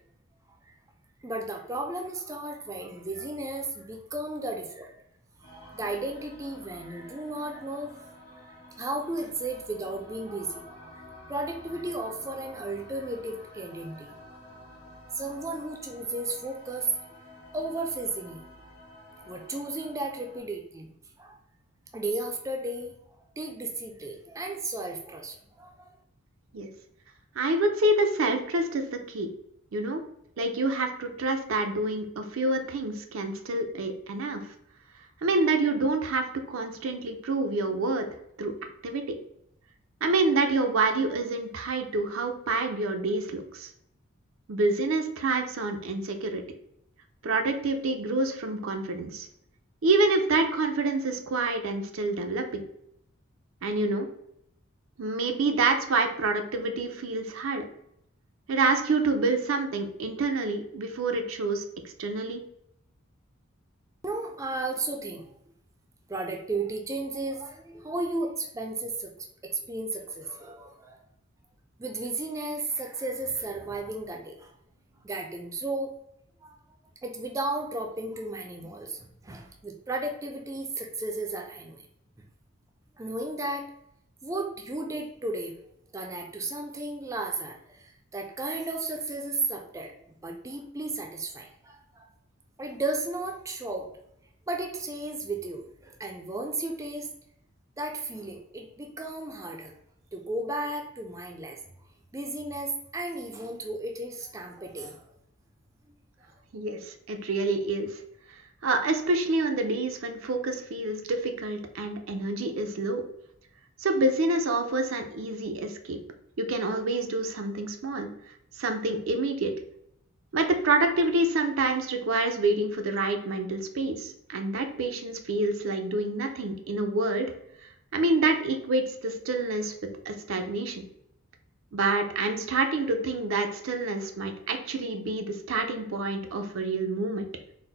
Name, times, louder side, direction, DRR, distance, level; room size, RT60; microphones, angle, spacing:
voice 1, 1.2-5.0 5.4-11.0 11.3-14.2 15.2-17.0 17.5-18.4 19.2-20.9 21.2-21.4 21.9-23.0 23.4-25.9 64.0-65.3 66.1-69.1 69.4-71.0 71.8-74.5 75.0-75.9 76.4-76.6 77.0-81.8 83.0-83.7 84.2-85.6 85.9-89.9 90.2-92.1 92.6-93.9 94.5-97.1 97.8-99.7 100.1-101.6 102.1-105.1, right 2 dB, 15° right, 2 dB, 0.4 m, -34 dB
sound 1, 5.4-20.4, left 1 dB, 55° left, 1.4 m, -50 dB
voice 2, 27.4-29.3 29.7-30.0 30.4-34.4 35.2-38.1 38.4-38.5 38.8-39.1 40.0-43.7 44.5-46.4 47.2-49.3 49.8-52.6 53.6-54.1 55.0-57.6 58.5-61.6 62.0-62.4 106.5-108.0 108.3-113.0 113.8-116.0 116.4-118.1 118.6-119.5 120.3-127.3 127.6-129.7 130.1-130.8 131.7-137.2, right 2 dB, 75° right, 6 dB, 0.5 m, -27 dB
4.1 x 2.1 x 3.9 m, 0.75 s
head